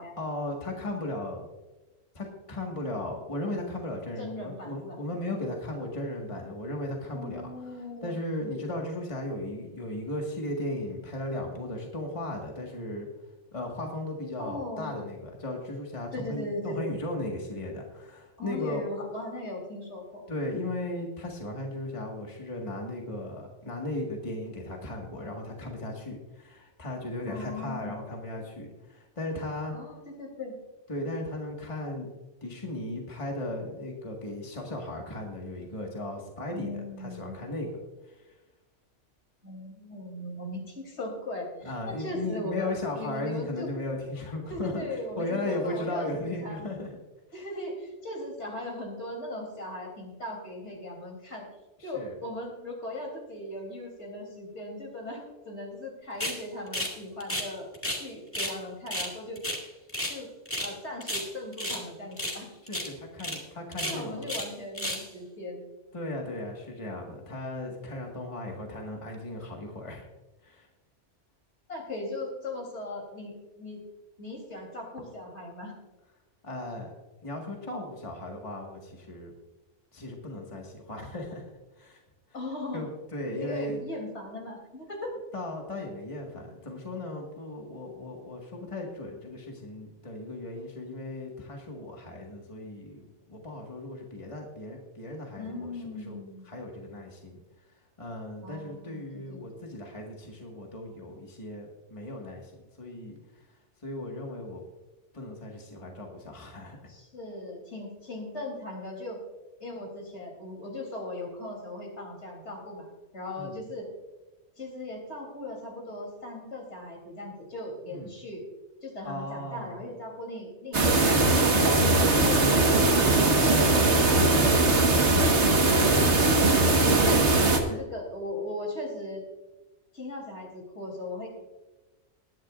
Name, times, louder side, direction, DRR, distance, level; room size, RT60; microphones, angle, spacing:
voice 1, 0.2-1.5 2.1-13.1 13.5-18.8 20.3-29.7 30.9-32.1 32.4-36.7 37.0-37.8 38.1-38.2 41.6-44.9 45.1-46.9 51.8-52.1 62.6-64.3 65.9-70.1 70.4-70.7 76.4-76.9 77.2-79.3 79.9-81.4 81.8-82.0 82.7-83.8 85.3-96.2 96.5-97.4 98.0-103.2 103.8-104.6 105.1-106.8 113.4-113.6 117.9-118.1 119.0-119.8 121.5-122.0 127.0-127.4 127.7-127.8, left 1 dB, 25° left, 0 dB, 1.8 m, -36 dB
voice 2, 4.2-5.0 7.1-8.2 14.4-14.9 16.1-16.9 18.4-20.2 27.3-28.1 29.7-30.6 36.5-37.4 39.4-43.7 44.5-46.7 47.3-51.5 51.8-57.7 58.0-59.4 60.1-60.3 60.6-62.5 63.8-65.6 71.7-73.8 74.2-75.8 82.3-82.8 83.4-85.2 95.4-96.6 98.4-99.6 106.9-109.2 109.6-113.9 114.6-118.4 118.8-121.4 121.9-122.5 122.8-124.9 125.4-127.3 127.8-129.2 129.9-131.3, left 1 dB, 65° left, 1 dB, 3.7 m, -38 dB
sound 1, 56.2-56.4 56.7-56.9 57.2-58.0 58.3-58.6 58.9-60.2 60.5-60.7 61.0-61.8 62.2-62.4 62.7-62.9 63.2-63.4 63.7-64.5 64.7-65.1, left 1 dB, 10° left, 2.1 m, -32 dB
sound 2, 120.7-127.6, right 2 dB, 70° right, 1.9 m, -21 dB
20.5 x 10.5 x 2.5 m, 1.1 s
omnidirectional pair, 1.2 m